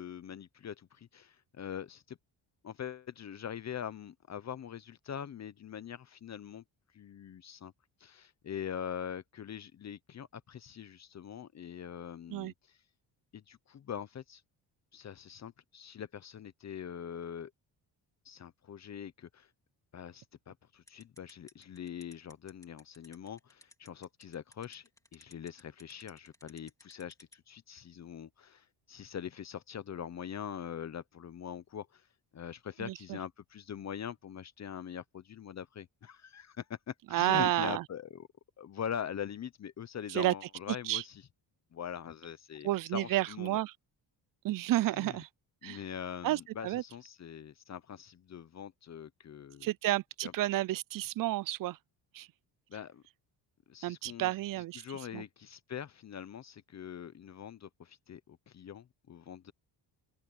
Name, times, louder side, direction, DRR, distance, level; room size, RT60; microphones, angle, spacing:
voice 1, 0.0-2.2 2.6-6.6 6.9-7.7 8.0-12.8 13.3-14.4 14.9-17.5 18.2-19.5 19.9-32.1 32.3-38.3 38.6-41.2 41.7-43.6 44.9-45.2 45.6-49.7 50.2-50.3 52.7-53.0 53.7-54.3 54.7-59.5, left 8 dB, 40° left, 0.8 m, -43 dB
sound 1, 20.9-27.4, left 1 dB, 10° left, 2.4 m, -57 dB
voice 2, 37.1-37.8 40.1-40.3 40.8-41.0 42.6-43.7 44.4-45.3 45.6-45.8 46.2-46.8 49.6-51.8 52.1-52.3 53.8-54.8 55.1-55.2, right 15 dB, 50° right, 0.5 m, -31 dB
open air
cardioid pair, 150°, 43 cm